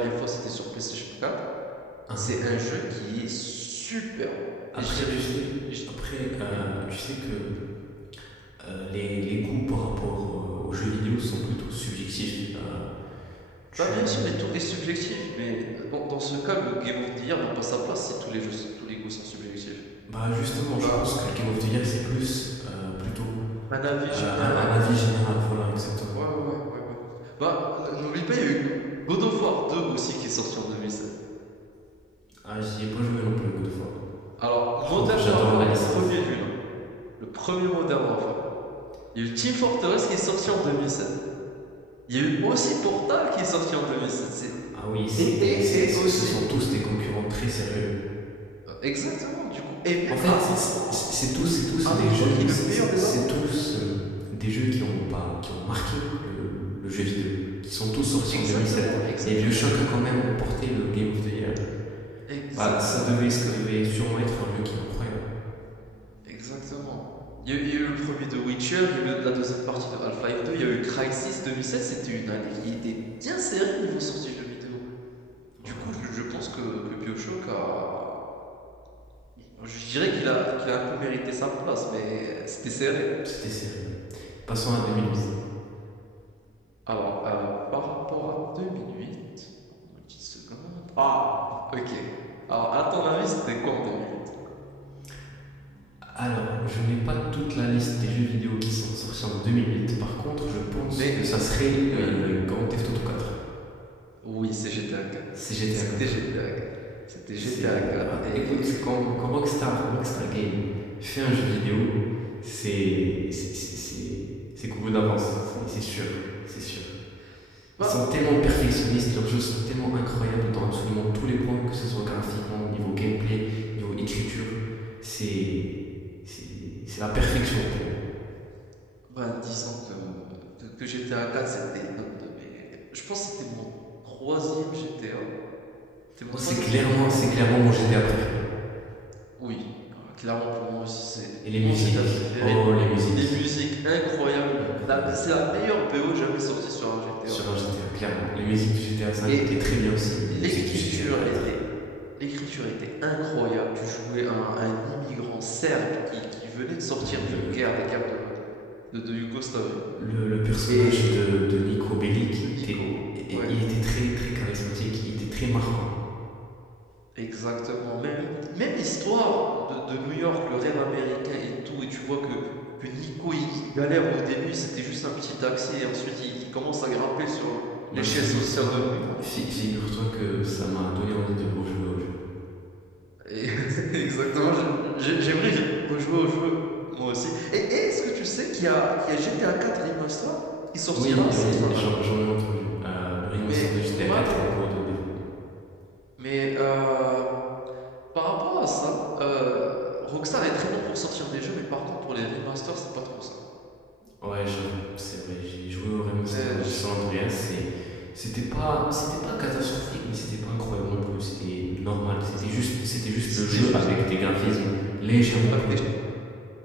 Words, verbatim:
Une fois c'était sur PlayStation quatre. Ah. C'est un jeu qui est super. Après, tu sais, après euh, tu sais que euh, les, les goûts par rapport aux jeux vidéo sont plutôt subjectifs. Euh, bah, bien sûr, mais tout est subjectif, mais bon, dans ce cas, le Game of the Year n'a pas sa place si tous les, jeux, tous les goûts sont subjectifs. Bah justement, je pense que le Game of the Year c'est plus euh, plutôt un avis général. Euh, un avis général, voilà, exactement. Ouais, ouais, ouais. ouais. Bah, n'oublie pas, il y a eu God of War deux aussi qui est sorti en deux mille sept. Ah, j'y ai pas joué non plus, God of War. Alors, Modern Warfare, le premier du nom. Le premier Modern Warfare. Il y a eu Team Fortress qui est sorti en deux mille sept. Il y a eu aussi Portal qui est sorti en deux mille sept. Ah oui, c'est ce sont tous des concurrents très sérieux. Exactement, du coup. Et en fait, c'est tous, c'est tous ah, des jeux qui c'est tous euh, des jeux qui ont, pas, qui ont marqué le, le jeu vidéo, qui sont tous sortis en deux mille sept. Et BioShock a quand même remporté le Game of the Year. Bah, ça, devait, ça devait sûrement être un jeu qui est incroyable. Exactement. Il y, a, il y a eu le premier de Witcher, il y a eu la deuxième partie de Half-Life deux, il y a eu Crysis deux mille sept, c'était une année qui était bien serrée niveau sortie de jeux vidéo. Du coup, je, je pense que, que BioShock a. Je dirais qu'il a, qu'il a un peu mérité sa place, mais c'était serré. C'était serré. Passons à deux mille huit. Alors, euh, par rapport à deux mille huit, une petite seconde. Ah, ok. Alors, à ton avis, c'était quoi en deux mille huit? Alors, je n'ai pas toute la liste des jeux vidéo qui sont sortis en deux mille huit. Par contre, je pense mais que ça serait euh, Grand Theft Auto quatre. Oui, c'est G T A quatre. C'est G T A quatre. C'était G T A quatre. C'était G T A quatre. Écoute, quand, quand Rockstar, Rockstar Game fait un jeu vidéo, c'est coup d'avance, c'est sûr, c'est sûr. Ils sont tellement perfectionnistes, leurs jeux sont tellement incroyables dans absolument tous les points, que ce soit graphiquement, niveau gameplay, niveau écriture, c'est la perfection. Bah, disons que, que G T A quatre c'était un de mes. Je pense que c'était mon troisième G T A. C'est clairement, clairement mon G T A préféré. Oui, clairement pour moi aussi c'est. Et les musiques. Oh, les musiques. Des musiques incroyables. C'est la meilleure P O jamais sortie sur un G T A. Sur un G T A, clairement. Les musiques du G T A cinq étaient très bien aussi. L'écriture était, l'écriture était incroyable. Tu jouais un, un immigrant serbe qui, qui venait de sortir d'une guerre, des guerres de, de, de Yougoslavie. Le, le personnage de, de Nico Bellic, était, ouais. il était très très charismatique, il était très marrant. Exactement, même, même l'histoire de, de New York, le rêve américain et tout, et tu vois que, que Nico il galère au début, c'était juste un petit taxi et ensuite il, il commence à grimper sur l'échelle sociale de New York. Figure-toi que ça m'a donné envie de rejouer au jeu. Et, exactement, j'aimerais rejouer au jeu, moi aussi. Et, et est-ce que tu sais qu'il y, y a G T A quatre Remaster qui sortira? Oui, oui, j'en ai entendu. Euh, le Remaster de G T A quatre est encore de Mais euh, par rapport à ça, euh, Rockstar est très bon pour sortir des jeux, mais par contre pour les remasters, c'est pas trop ça. Ouais, c'est vrai, j'ai joué au remaster de San Andreas, c'était pas, pas catastrophique, mais c'était pas incroyable non plus, c'était normal, c'était juste, juste le jeu avec des graphismes légèrement.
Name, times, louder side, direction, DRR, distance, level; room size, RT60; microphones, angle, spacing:
voice 1, 0.0-1.3 2.2-4.4 4.7-5.4 5.7-5.8 6.5-6.7 13.8-19.8 20.8-21.0 23.7-24.7 26.1-27.0 27.2-28.6 29.0-31.1 34.4-36.5 37.3-38.3 39.1-41.1 42.1-44.5 45.2-46.4 48.7-51.0 51.9-52.0 52.3-53.2 58.3-59.6 62.3-63.5 66.2-67.0 67.4-74.8 75.6-78.0 79.4-83.0 86.9-89.5 90.1-91.4 91.7-92.1 92.5-94.2 100.9-101.3 101.9-102.3 104.2-105.2 105.8-106.5 107.1-108.8 117.3-117.4 117.8-118.0 129.1-130.3 130.6-133.7 134.0-135.3 136.2-137.6 139.4-139.7 139.9-141.3 141.6-142.6 143.1-147.4 149.3-149.4 150.3-151.6 152.2-158.3 158.9-159.8 160.7-161.1 162.4-163.0 163.3-163.5 167.2-172.4 172.8-177.6 177.9-179.2 183.2-186.6 186.9-190.3 190.7-191.9 193.5-194.5 196.2-197.2 198.1-202.9 203.1-203.4 206.2-206.8 212.4-212.5 213.3-213.8 215.5-215.8, right 2 dB, 70° right, 1 dB, 0.4 m, -28 dB
voice 2, 4.7-5.5 5.9-7.7 8.1-8.3 8.6-13.4 13.7-14.2 15.1-15.4 20.1-23.7 24.1-26.2 32.4-34.1 34.8-36.1 44.4-48.0 50.1-62.2 62.6-65.3 66.1-67.5 75.6-75.8 83.2-85.3 94.3-103.3 105.4-106.1 107.4-125.8 126.3-128.0 136.3-138.5 141.4-143.4 144.6-145.1 147.3-151.5 157.0-157.6 160.0-162.8 163.3-165.9 177.9-178.8 179.2-182.2 190.9-195.3 204.2-215.8, right 1 dB, 5° left, -7 dB, 0.8 m, -27 dB
6.3 x 2.4 x 2.9 m, 2.6 s
head